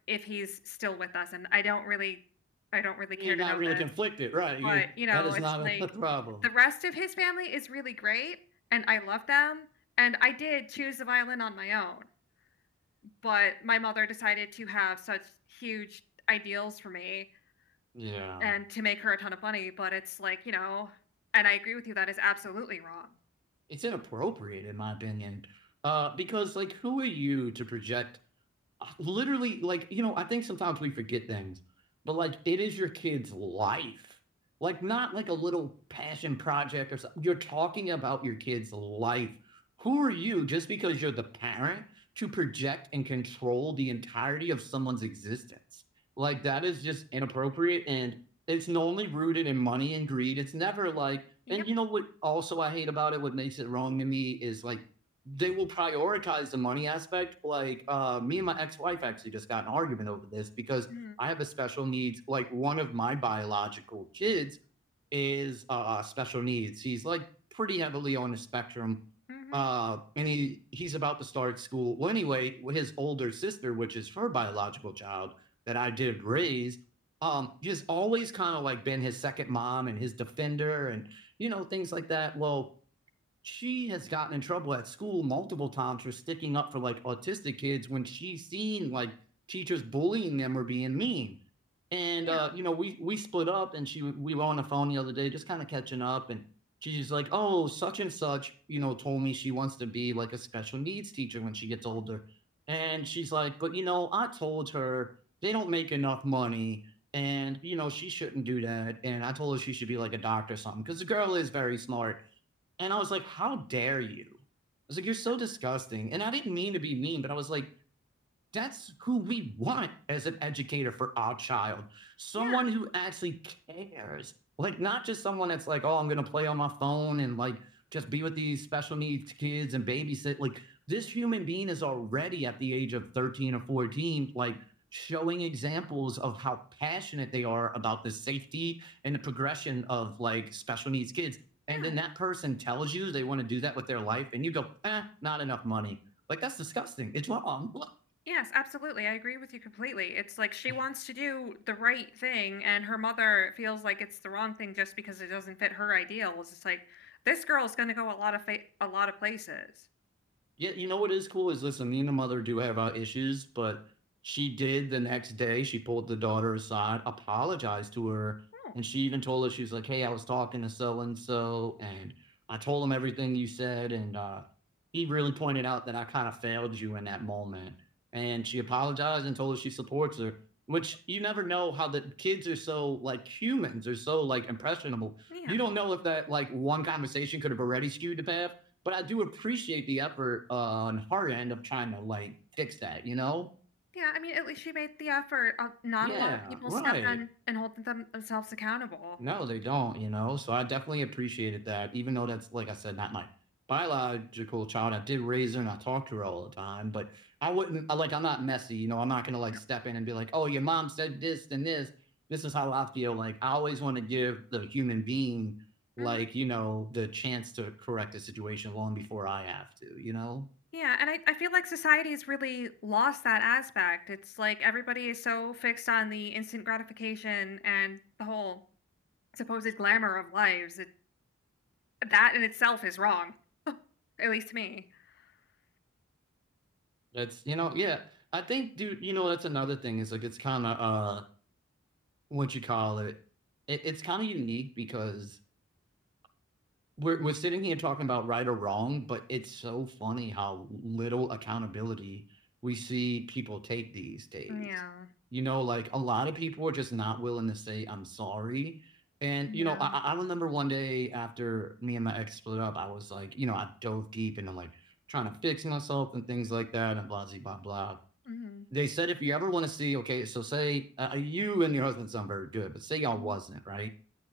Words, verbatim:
if he's still with us, and I don't really I don't really care You're to not know really this. conflicted, right, you But, you that know, is it's not a like problem. the rest of his family is really great, and I love them, and I did choose the violin on my own. But my mother decided to have such huge ideals for me Yeah. and to make her a ton of money, but it's like, you know and I agree with you, that is absolutely wrong. It's inappropriate in my opinion, uh, because, like, who are you to project uh, literally, like, you know, I think sometimes we forget things, but, like, it is your kid's life. Like, not like a little passion project or something, you're talking about your kid's life. Who are you, just because you're the parent, to project and control the entirety of someone's existence? Like, that is just inappropriate, and it's normally rooted in money and greed, it's never like and Yep. you know what also I hate about it, what makes it wrong to me is, like, they will prioritize the money aspect, like, uh, me and my ex-wife actually just got in an argument over this because Mhm. I have a special needs like, one of my biological kids is, uh, special needs, he's, like, pretty heavily on the spectrum, Mhm. uh, and he he's about to start school well, anyway, with his older sister, which is her biological child that I did raise, um, just always kinda, like, been his second mom and his defender and, you know, things like that. Well, she has gotten in trouble at school multiple times for sticking up for, like, autistic kids when she's seen, like, teachers bullying them or being mean. And, Yeah. uh, you know, we we split up and she we were on the phone the other day just kinda catching up, and she's like, "Oh, such and such, you know, told me she wants to be, like, a special needs teacher when she gets older." And she's like, "But, you know, I told her they don't make enough money, and, you know, she shouldn't do that, and I told her she should be, like, a doctor or something," 'cause the girl is very smart. And I was like, "How dare you?" I was like, "You're so disgusting," and I didn't mean to be mean, but I was like, "That's who we want as an educator for our child, Yeah. someone who actually cares." Like, not just someone that's like, "Oh, I'm gonna play on my phone and, like, just be with these special needs kids and babysit," like, this human being is already at the age of thirteen or fourteen, like, showing examples of how passionate they are about the safety and the progression of, like, special needs kids, and Yeah. then that person tells you they wanna do that with their life, and you go, "Eh, not enough money." Like, that's disgusting, it's wrong. Yes, absolutely, I agree with you completely. It's like she wants to do the right thing, and her mother feels like it's the wrong thing just because it doesn't fit her ideals. It's like, this girl is gonna go a lot of fa a lot of places. Yeah, you know what is cool is, listen, me and the mother do have our issues, but she did the next day, she pulled the daughter aside, apologized to her, Oh. and she even told her, she's like, "Hey, I was talking to so and so, and I told him everything you said, and, uh, he really pointed out that I kinda failed you in that moment." And she apologized and told her she supports her, which you never know how the kids are so like, humans are so, like, impressionable. You Yeah. don't know if that, like, one conversation could have already skewed the path, but I do appreciate the effort on her end of trying to, like, fix that, you know? Yeah, I mean, at least she made the effort, uh, not a lot of Yeah, people step right. in and hold them themselves accountable. No, they don't, you know? So I definitely appreciated that, even though that's, like I said, not my biological child, I did raise her and I talk to her all the time, but I wouldn't I like, I'm not messy, you know? I'm not gonna, like, step in and be like, "Oh, your mom said this and this. This is how I feel," like, I always wanna give the human being, Mhm. like, you know, the chance to correct the situation long before I have to, you know? Yeah, and I I feel like society's really lost that aspect. It's like everybody is so fixed on the instant gratification and the whole supposed glamour of lives, it that in itself is wrong, at least to me. That's you know, yeah. I think, dude, you know, that's another thing is, like, it's kinda, uh, what you call it? It it's kinda unique because we're we're sitting here talking about right or wrong, but it's so funny how little accountability we see people take these days. Yeah. You know, like, a lot of people are just not willing to say, "I'm sorry," and, you know, I Yeah. I I remember one day after me and my ex split up, I was like, you know, I dove deep into, like, trying to fix myself and things like that and blah-zee, blah, blah. Mhm. They said if you ever wanna see okay, so say, uh, you and your husband sound very good, but say y'all wasn't, right?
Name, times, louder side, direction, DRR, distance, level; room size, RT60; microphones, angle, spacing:
voice 1, 0.1-2.2 2.7-3.8 4.6-5.8 6.4-8.4 8.7-9.7 10.0-12.0 13.2-15.2 15.5-16.0 16.3-17.3 18.4-20.9 21.3-23.1 51.5-51.6 60.9-61.1 69.3-69.6 92.2-92.5 101.9-102.1 122.4-122.6 141.7-142.0 148.3-159.7 168.5-168.7 185.3-185.5 193.9-199.2 216.0-216.3 220.7-228.6 229.4-230.9 232.0-233.3 233.7-233.8 234.2-234.8 254.5-255.1 259.5-260.0 268.3-268.7 273.2-273.3, left 8 dB, 50° left, 13 dB, 0.4 m, -31 dB
voice 2, 3.2-4.8 5.1-6.5 17.9-18.5 23.7-28.1 28.8-31.6 32.0-34.2 34.6-41.8 42.2-45.4 46.2-48.2 48.5-51.2 51.5-54.8 55.3-60.9 61.2-64.5 65.1-67.2 67.5-69.0 69.5-75.3 75.7-76.8 77.2-82.7 83.4-89.1 89.5-91.4 91.9-96.4 96.8-102.2 102.7-105.1 105.4-106.8 107.1-112.1 112.8-114.3 114.9-117.7 118.5-124.3 124.6-127.6 127.9-134.6 134.9-141.4 141.7-146.0 146.3-147.9 150.7-150.8 160.6-163.8 164.2-168.3 168.7-172.1 172.5-174.4 174.9-177.7 178.1-180.3 180.7-188.5 188.9-193.5 196.0-197.2 199.2-203.3 203.7-211.9 212.3-215.5 216.0-220.5 237.1-238.0 238.3-241.3 242.3-243.2 243.7-245.4 247.0-252.2 252.6-254.5 255.3-258.9 259.2-264.7 265.1-268.0 268.7-273.9, right 2 dB, 20° right, 12 dB, 0.5 m, -33 dB
9.4 x 8.4 x 3.1 m, 0.41 s
head